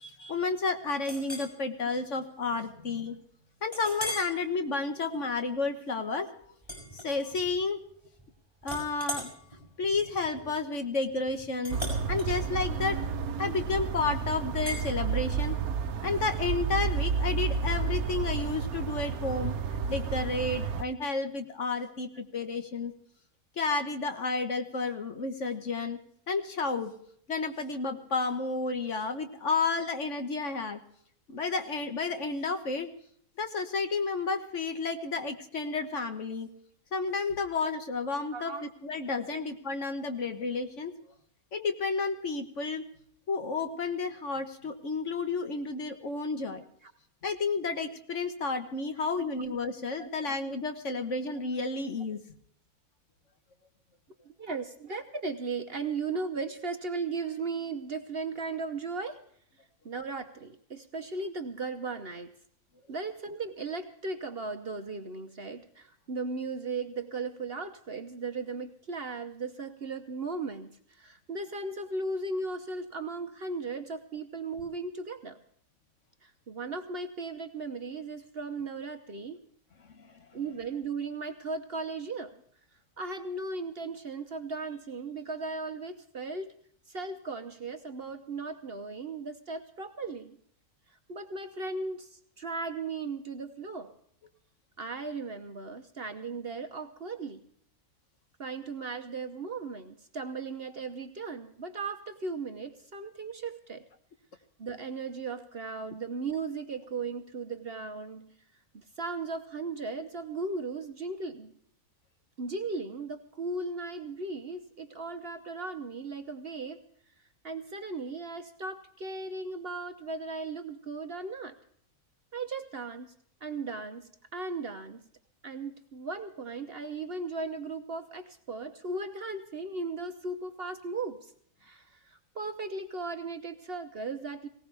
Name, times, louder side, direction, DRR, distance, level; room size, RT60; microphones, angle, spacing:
voice 1, 0.0-3.2 3.6-6.4 6.9-7.8 8.6-9.3 9.8-11.8 12.1-13.0 13.4-15.6 16.0-19.5 19.9-22.9 23.6-26.0 26.3-26.9 27.3-30.8 31.3-32.9 33.4-36.5 36.9-40.9 41.5-42.8 43.3-46.6 47.2-52.2 79.9-80.1, left 4 dB, 55° left, 7 dB, 1.6 m, -31 dB
Chink clink, 1.0-1.5 2.0-2.2 2.7-2.8 3.7-4.4 4.9-5.1 6.6-7.6 7.9-8.3 8.6-13.7 14.7-14.9, left 1 dB, 15° left, 6.2 m, -40 dB
sound 1, 11.7-20.8, right 6 dB, 70° right, 1.3 m, -31 dB
voice 2, 38.3-38.7 39.3-39.4 46.8-46.9 49.2-49.3 50.0-50.1 54.2-59.2 59.8-62.3 62.9-75.4 76.2-79.4 80.3-82.4 83.0-86.5 86.9-90.4 91.1-93.9 94.8-97.4 98.4-103.8 104.6-108.3 108.7-111.5 112.4-116.8 117.4-121.6 122.3-123.1 123.4-125.0 125.4-131.3 131.6-134.5, right 3 dB, 45° right, 7 dB, 1.0 m, -37 dB
19.5 x 18.0 x 3.4 m, 0.63 s
omnidirectional pair, 1.6 m